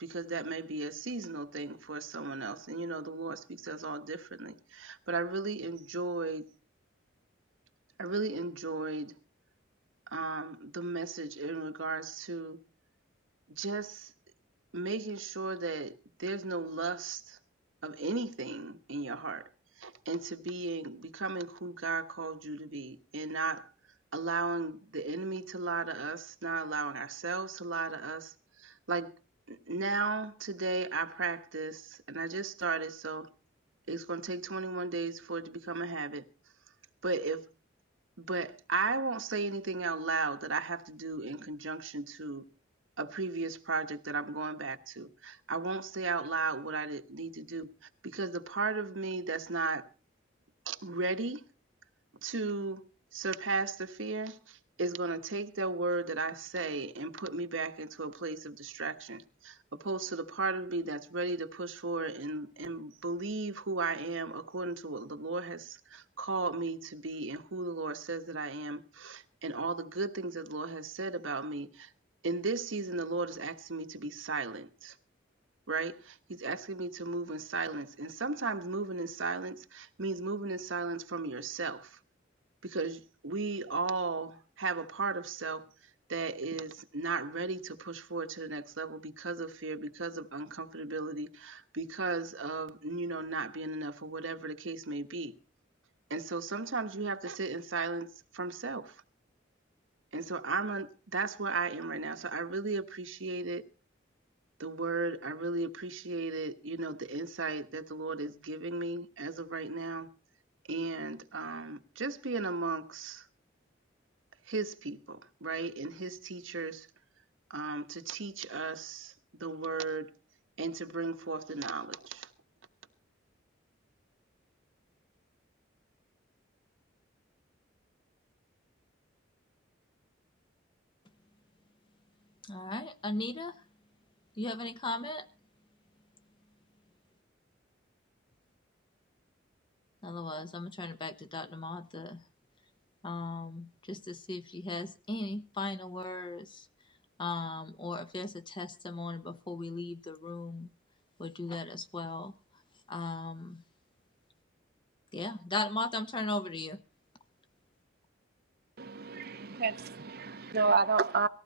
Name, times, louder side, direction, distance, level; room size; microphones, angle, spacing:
voice 1, 0.0-6.5 8.0-9.2 10.1-12.6 13.5-14.1 14.7-17.4 17.8-19.5 19.8-23.7 24.1-29.1 29.5-33.3 33.9-36.3 37.0-37.5 38.2-42.4 43.0-47.7 48.0-49.9 50.6-51.4 52.2-71.9 72.2-74.9 75.7-82.0 82.6-85.6 86.1-95.3 96.1-98.9 100.1-103.6 104.6-110.1 110.7-113.3 114.5-116.9 117.5-120.1 120.6-122.3, right 3 dB, 85° right, 1.3 m, -35 dB
voice 2, 132.4-133.6 134.4-135.3 140.0-142.2 143.0-146.7 147.2-150.7 151.2-152.3 152.9-153.6 155.1-156.8, left 2 dB, 25° left, 0.9 m, -37 dB
voice 3, 158.8-161.3, right 4 dB, 55° right, 0.8 m, -29 dB
19.0 x 14.5 x 4.1 m
head